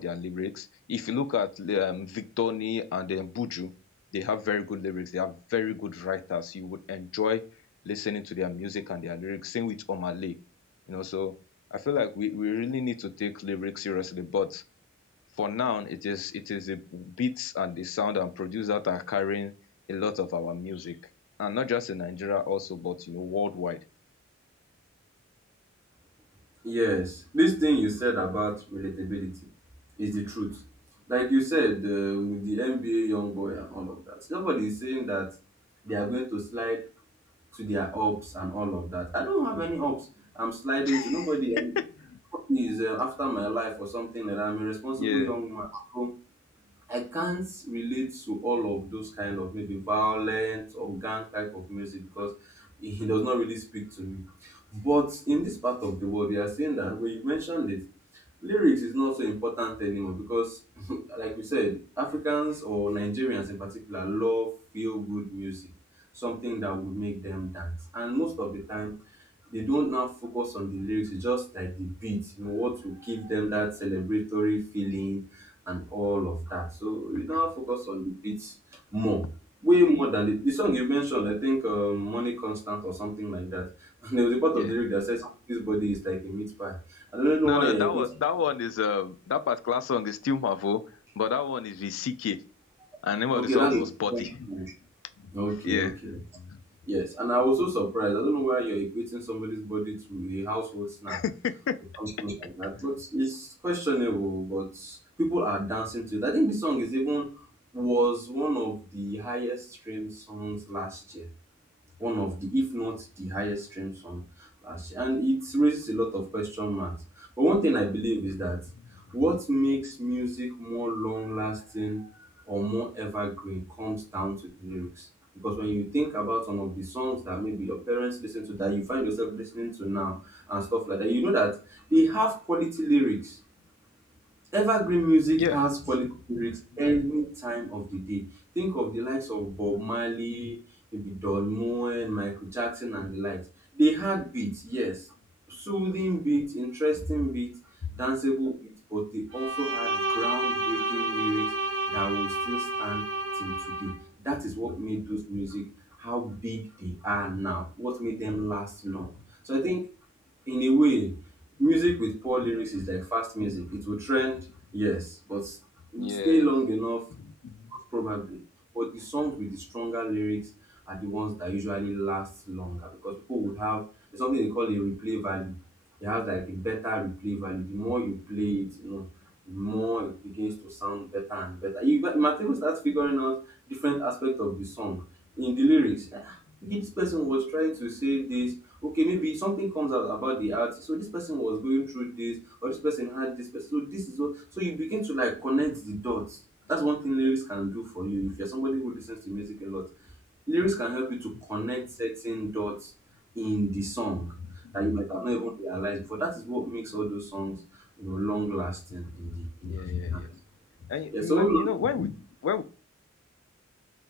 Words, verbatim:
their lyrics. If you look at um, Victony and um, Buju, they have very good lyrics. They are very good writers. You would enjoy listening to their music and their lyrics. Same with Omah Lay. You know, so I feel like we, we really need to take lyrics seriously. But for now, it is it is the beats and the sound and producers that are carrying a lot of our music, and not just in Nigeria also, but you know, worldwide. Yes, this thing you said about relatability is the truth. Like you said, uh, with the N B A young boy and all of that, nobody is saying that they are going to slide to their ups and all of that. I don't have any ups. I'm sliding to nobody. Nobody is uh, after my life or something like that. I'm a responsible Yeah, young man. So I can't relate to all of those kind of maybe violent or gang type of music because it does not really speak to me. But in this part of the world, we are saying that when you mentioned it, lyrics is not so important anymore because, like we said, Africans or Nigerians in particular love feel good music, something that would make them dance. And most of the time, they don't now focus on the lyrics, it's just like the beat, you know, what will give them that celebratory feeling and all of that. So we now focus on the beats more, way more than the, the song you mentioned. I think um, Money Constant or something like that. And there was a part of the yeah. lyric that says this body is like a meat pie. I don't know No, why no, that a was meat. that one is um that particular song is still Mavo, but that one is with C K, and the name of the Okay, song was Body. that's okay, Yeah. okay. Yes, and I was so surprised. I don't know why you're equating somebody's body to a household snack or something like that. But it's questionable, but people are dancing to it. I think the song is even was one of the highest streamed songs last year. One of the, if not the highest streamed song last year. And it raises a lot of question marks. But one thing I believe is that what makes music more long lasting or more evergreen comes down to the lyrics. Because when you think about some of the songs that maybe your parents listen to, that you find yourself listening to now and stuff like that, you know that they have quality lyrics. Evergreen music Yeah. has quality lyrics any time of the day. Think of the likes of Bob Marley, maybe Don Moen, Michael Jackson, and the likes. They had beats, yes, soothing beats, interesting beats, danceable beats, but they also had groundbreaking lyrics that will still stand till today. That is what made those music how big they are now, what made them last long. So I think in a way, music with poor lyrics is like fast music. It will trend, yes, but will stay Yes. long enough, probably. But the songs with the stronger lyrics are the ones that usually last longer because people would have there's something they call a replay value. It has like a better replay value. The more you play it, you know, the more it begins to sound better and better. You might might even start figuring out different aspects of the song in the lyrics. Ah, okay, this person was trying to say this. Okay, maybe something comes out about the artist. So this person was going through this, or this person had this person. So this is what. So you begin to like connect the dots. That's one thing lyrics can do for you. If you're somebody who listens to music a lot, lyrics can help you to connect certain dots in the song that you might have not even realized before. That is what makes all those songs, you know, long lasting in the in Yeah, the yeah, yeah. And Yeah. you, So when you know when we when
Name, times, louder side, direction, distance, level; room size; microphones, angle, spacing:
voice 1, 0.0-3.7 4.1-7.4 7.9-10.3 10.9-11.3 11.7-14.6 15.4-19.5 19.9-21.0 21.4-23.8 40.9-41.3 42.1-42.2 45.0-45.3 84.5-84.7 87.4-90.8 91.2-92.4 93.0-94.5 95.2-95.3 95.6-96.6 101.1-101.8 135.4-135.6 166.0-166.5 167.4-167.6 209.2-209.4 209.6-210.3 210.9-212.2 212.4-212.6, left 7 dB, 85° left, 0.3 m, -30 dB
voice 2, 26.6-29.4 30.0-30.6 31.1-35.3 35.8-36.8 37.5-40.1 40.3-41.7 42.5-46.1 46.9-52.3 52.6-57.8 58.4-65.6 66.1-68.9 69.5-78.5 78.9-79.2 79.6-88.1 93.3-93.8 94.1-94.7 95.3-96.2 96.9-101.2 102.0-107.4 107.7-111.2 112.0-118.6 119.1-125.1 125.4-133.4 134.5-138.3 138.5-140.6 140.9-143.4 143.7-145.1 145.5-147.5 147.9-148.5 148.9-151.5 151.9-153.0 153.4-153.9 154.2-155.7 156.0-159.1 159.4-159.8 160.5-161.1 161.6-164.4 164.7-165.6 165.9-167.0 167.7-168.4 168.7-170.4 170.9-173.8 174.1-175.5 176.0-179.0 179.5-183.4 183.7-185.0 185.4-188.5 188.8-192.4 192.6-196.4 196.7-199.8 200.5-202.9 203.3-204.3 204.7-207.5 208.0-209.7 210.1-210.3 211.1-211.7, right 1 dB, 15° right, 1.1 m, -29 dB
Bowed string instrument, 149.3-154.0, right 2 dB, 70° right, 0.8 m, -30 dB
3.8 x 2.9 x 3.4 m
head